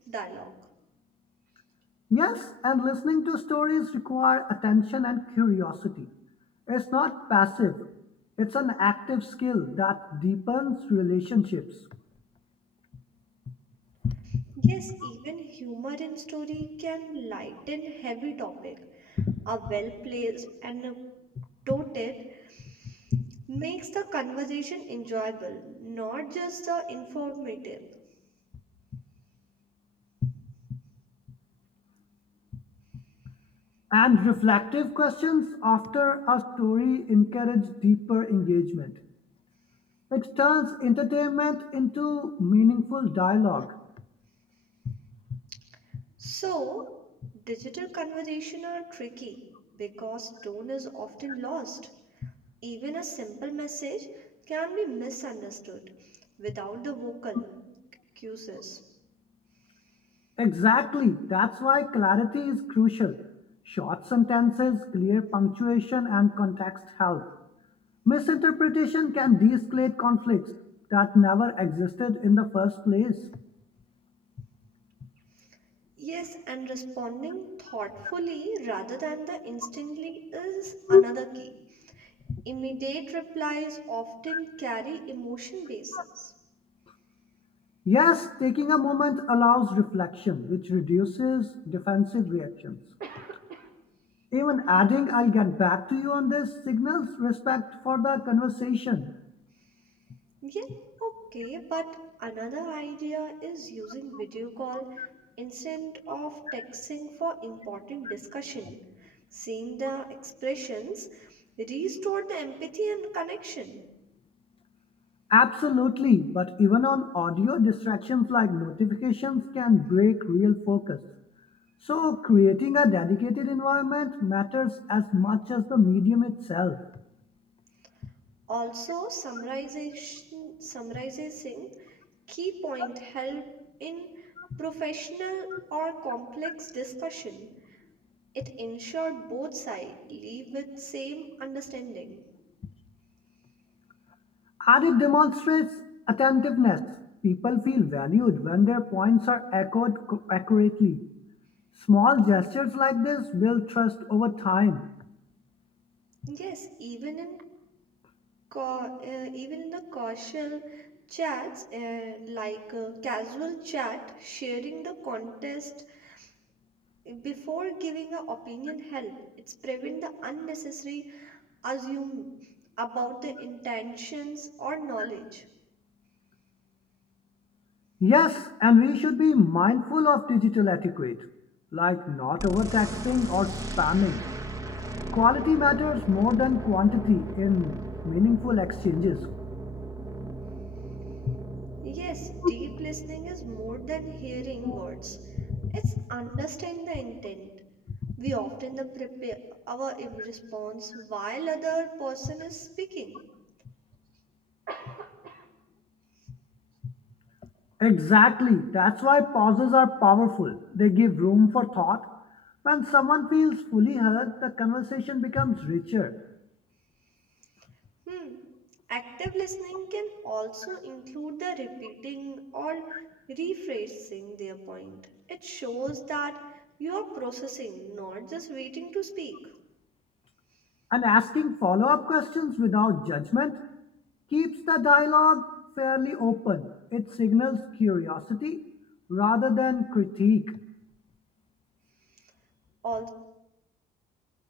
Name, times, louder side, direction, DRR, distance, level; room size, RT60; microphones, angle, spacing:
voice 1, 0.1-0.5 14.3-21.0 21.7-23.1 23.5-27.9 46.2-46.8 47.3-49.4 49.7-51.8 52.2-52.3 52.6-57.7 58.2-58.8 76.0-81.3 81.7-82.1 82.5-86.3 93.0-93.7 100.4-100.7 101.0-101.9 102.2-105.1 105.4-113.8 128.5-132.0 132.3-133.5 133.8-134.3 134.6-137.8 138.3-142.2 156.3-157.4 158.5-166.3 167.1-169.1 169.6-172.3 172.8-175.4 191.8-195.2 195.7-197.5 198.2-199.4 199.7-203.2 204.7-205.5 218.1-218.4 218.9-225.0 225.3-229.5 242.8-243.1, right 4 dB, 65° right, 2 dB, 5.1 m, -35 dB
voice 2, 2.1-6.1 6.7-7.8 8.4-11.7 14.0-14.2 15.0-15.1 19.2-19.3 23.1-23.2 30.2-30.3 33.9-38.9 40.1-43.7 44.8-44.9 60.4-63.2 63.7-67.2 68.1-70.5 70.9-73.2 80.9-81.0 84.3-84.4 85.9-86.0 87.9-92.8 94.3-99.1 105.0-105.1 115.3-121.0 121.9-126.8 134.4-134.5 135.5-135.6 136.4-136.5 144.6-145.7 146.1-146.8 147.2-151.0 151.9-154.8 175.0-175.1 178.0-181.2 181.7-184.2 185.1-187.8 188.0-189.2 191.3-191.4 194.6-194.8 195.5-195.6 200.9-201.0 207.8-212.1 212.6-216.1 222.9-223.0 230.9-233.6 234.3-235.5 235.8-238.6 239.1-240.4, left 6 dB, 35° left, 10 dB, 1.2 m, -24 dB
sound 1, 182.4-195.7, right 2 dB, 20° right, 2.2 m, -37 dB
27.0 x 24.5 x 7.1 m, 0.82 s
cardioid pair, 110°, 17 cm